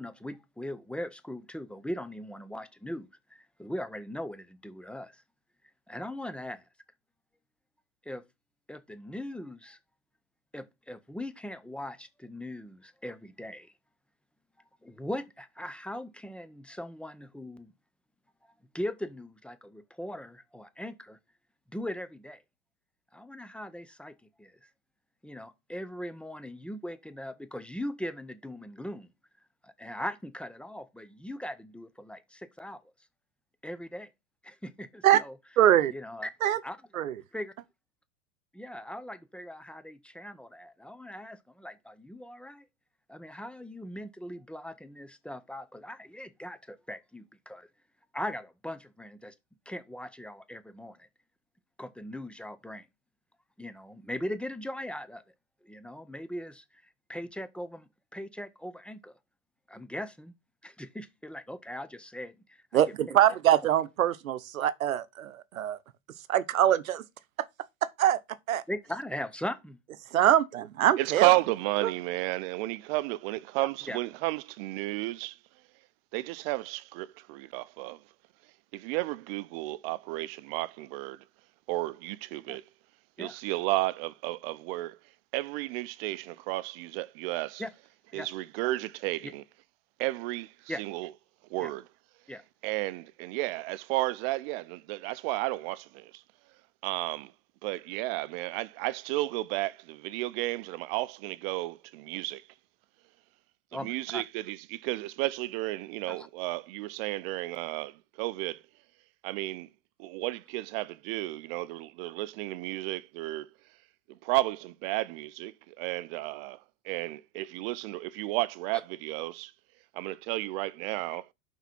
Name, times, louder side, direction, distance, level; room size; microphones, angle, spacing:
voice 1, 0.0-5.2 5.9-6.6 8.0-8.2 8.7-9.8 10.5-13.7 14.8-17.7 18.7-21.2 21.7-22.4 23.1-24.7 25.2-29.1 29.6-32.8 33.6-34.1 34.4-35.3 35.9-36.3 36.6-36.8 37.3-37.5 38.5-42.7 43.1-47.7 48.1-49.3 49.7-51.1 51.8-52.9 53.6-55.3 55.6-56.8 57.1-59.2 59.7-60.3 60.6-62.8 63.1-63.2 68.7-69.8 73.9-74.0 82.5-82.6 83.2-83.4 87.6-87.7 88.1-88.3 89.2-89.3 90.7-90.8 91.6-91.7 92.3-92.4 103.7-104.2 106.1-106.3, left 1 dB, 5° left, 0.6 m, -40 dB
voice 2, 35.6-35.9 36.4-36.6 36.9-37.2 62.7-65.8 66.3-67.0 67.4-67.5 68.0-68.2 68.5-68.6 70.1-71.3 71.8-71.9, right 11 dB, 80° right, 0.8 m, -24 dB
voice 3, 71.0-75.4 76.1-78.0 78.7-81.2 81.7-82.6 83.2-85.0 85.3-87.6 88.1-89.4 90.0-91.1 91.5-91.8 92.6-96.2 96.8-97.3 97.6-102.4 103.8-108.6 109.2-109.7 110.0-113.5 114.2-119.5 119.9-121.3, right 19 dB, 45° right, 0.6 m, -32 dB
5.7 x 4.6 x 6.0 m
hypercardioid pair, 100°, 40 cm